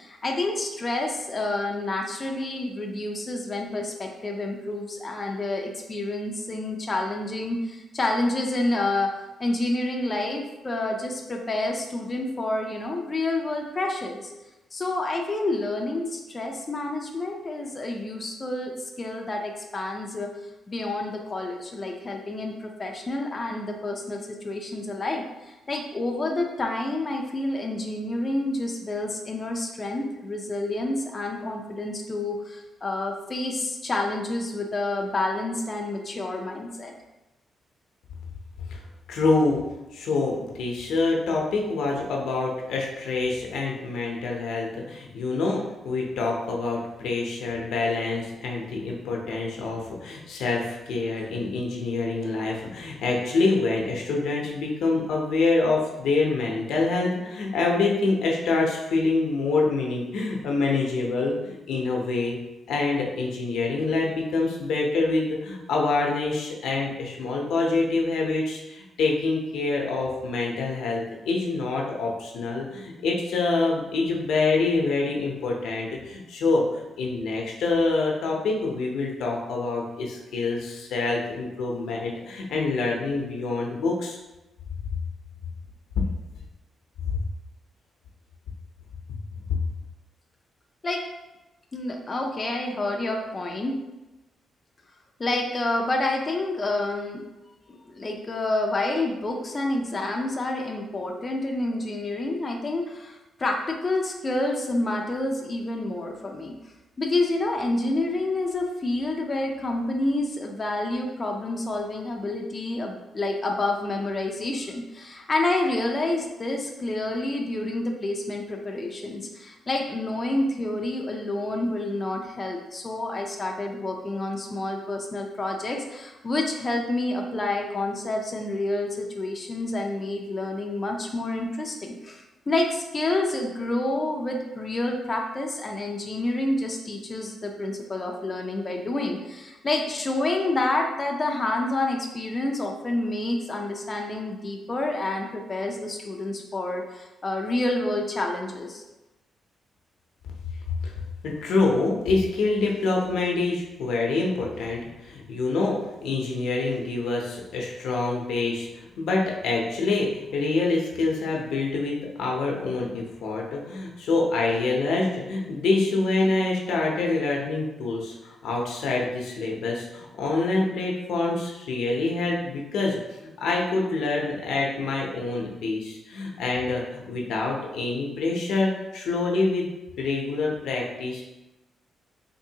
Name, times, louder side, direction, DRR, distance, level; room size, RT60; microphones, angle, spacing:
voice 1, 0.0-9.1 9.4-14.3 14.7-20.3 20.7-36.9 90.8-91.0 91.7-93.7 95.2-97.2 97.7-106.5 107.0-148.8, left 2 dB, 30° left, 1 dB, 0.4 m, -28 dB
voice 2, 39.1-39.6 39.9-62.4 62.7-84.2 87.0-87.2 150.8-150.9 151.2-179.7 180.0-181.2, left 3 dB, 85° left, 0 dB, 0.6 m, -26 dB
3.6 x 2.6 x 2.7 m, 1.0 s
cardioid pair, 115°, 0 cm